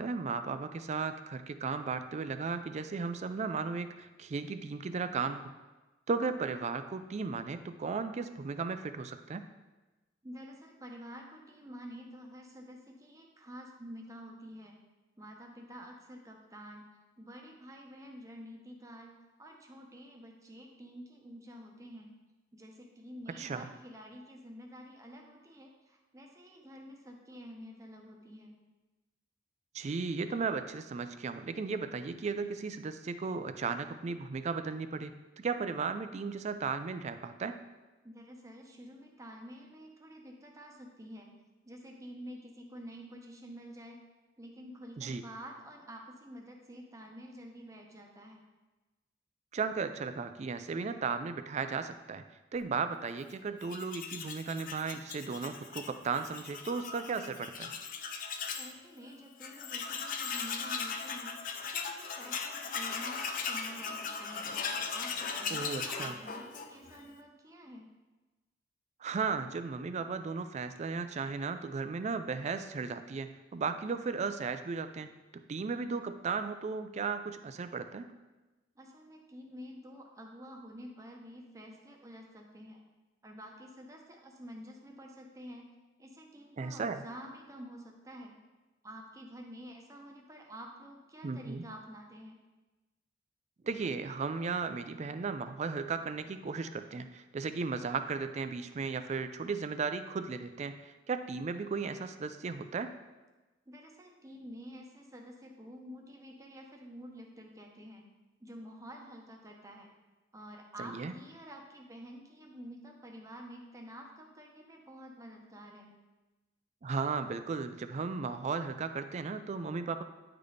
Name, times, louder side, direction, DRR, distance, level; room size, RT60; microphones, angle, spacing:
voice 1, 0.0-5.5 6.1-9.5 23.4-23.7 29.7-37.6 45.0-45.2 49.5-52.2 52.5-57.7 65.5-66.1 69.0-75.1 75.5-78.1 86.6-87.0 91.2-91.6 93.6-102.9 110.8-111.1 116.8-120.0, right 4 dB, 40° right, 10 dB, 0.3 m, -35 dB
voice 2, 10.2-14.7 15.2-16.8 17.2-22.1 22.5-28.5 38.0-41.3 41.6-44.0 44.4-48.4 58.6-61.4 61.7-64.6 64.9-67.9 78.8-82.8 83.2-85.7 86.0-88.4 88.8-92.4 103.7-108.0 108.4-109.9 110.3-115.9, equal, 15° right, 1 dB, 0.8 m, -49 dB
Tools, 53.6-58.7 59.1-59.2 59.4-67.0, left 5 dB, 45° left, 0.5 m, -38 dB
9.6 x 4.0 x 3.3 m, 1.1 s
head